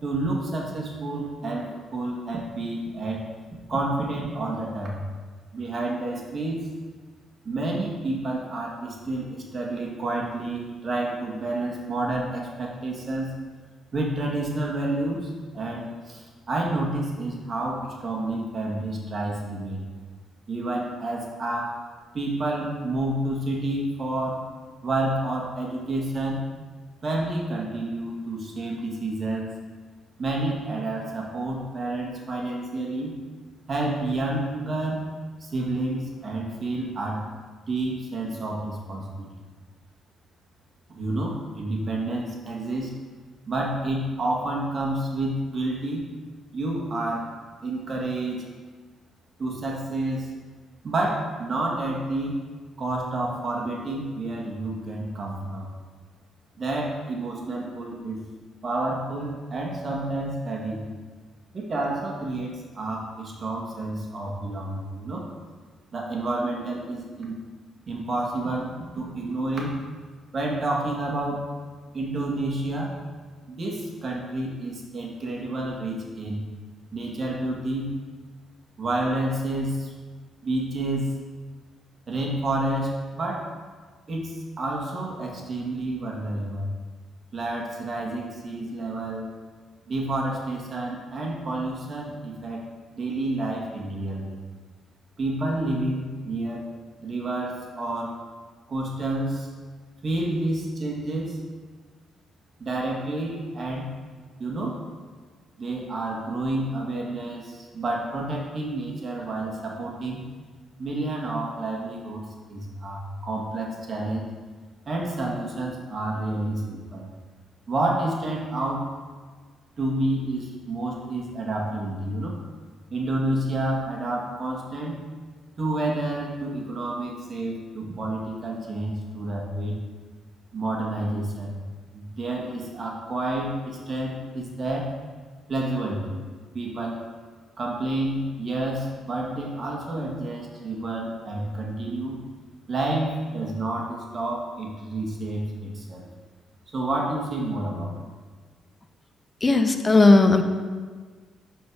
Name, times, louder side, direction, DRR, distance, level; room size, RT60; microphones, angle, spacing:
voice 1, 0.0-3.3 3.7-5.0 5.5-6.7 7.4-13.3 13.9-19.9 20.5-21.8 22.1-24.5 24.8-26.4 27.0-29.5 30.2-33.1 33.7-35.1 35.4-37.3 37.7-39.3 41.0-42.9 43.5-46.1 46.5-47.3 47.6-48.5 49.4-50.3 50.8-52.4 52.8-55.7 56.6-58.2 58.6-60.8 61.5-65.3 65.9-67.4 67.9-69.8 70.3-71.4 71.9-72.9 73.5-76.4 76.9-77.9 78.8-79.9 80.4-81.1 82.1-83.5 84.1-86.7 87.3-89.3 89.9-92.7 92.9-94.4 95.2-96.7 97.0-98.2 98.7-99.5 100.0-101.4 102.6-103.9 104.4-104.8 105.6-110.2 110.8-114.3 114.9-117.1 117.7-118.9 119.8-122.4 122.9-125.0 125.6-129.7 130.5-131.5 131.9-134.9 135.5-136.2 136.5-137.0 137.6-142.2 142.7-146.1 146.7-148.0, right 2 dB, 40° right, -1 dB, 2.0 m, -29 dB
voice 2, 149.4-150.4, left 2 dB, 25° left, 6 dB, 0.9 m, -16 dB
11.0 x 4.5 x 4.9 m, 1.5 s
cardioid pair, 90°, 0 cm